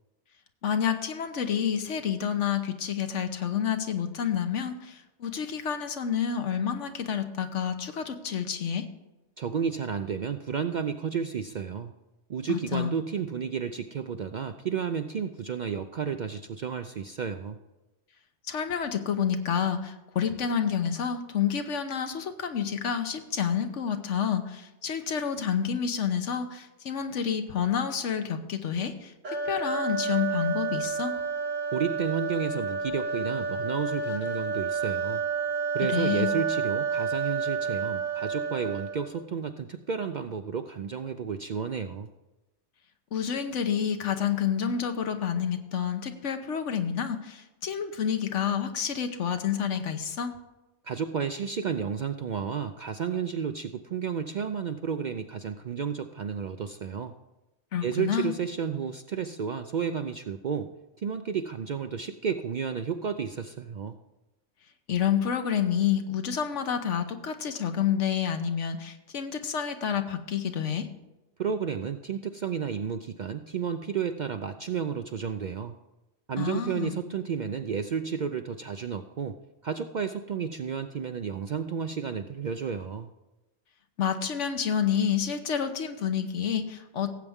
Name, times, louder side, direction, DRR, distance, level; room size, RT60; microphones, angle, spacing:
voice 1, 0.6-8.9 12.5-12.9 18.5-29.1 29.5-31.1 35.9-36.3 43.1-50.3 57.7-58.3 64.9-70.9 76.4-77.0 84.0-87.2, left 8 dB, 80° left, 7 dB, 1.3 m, -29 dB
voice 2, 9.4-11.9 12.3-17.6 31.7-35.2 35.7-42.1 50.8-57.1 57.8-60.7 61.0-64.0 71.4-75.8 76.3-79.3 79.6-83.1, right 7 dB, 60° right, 8 dB, 0.5 m, -32 dB
sound 1, 29.2-39.2, right 5 dB, 80° right, 2.3 m, -30 dB
17.5 x 8.1 x 3.6 m, 1.0 s
omnidirectional pair, 1.2 m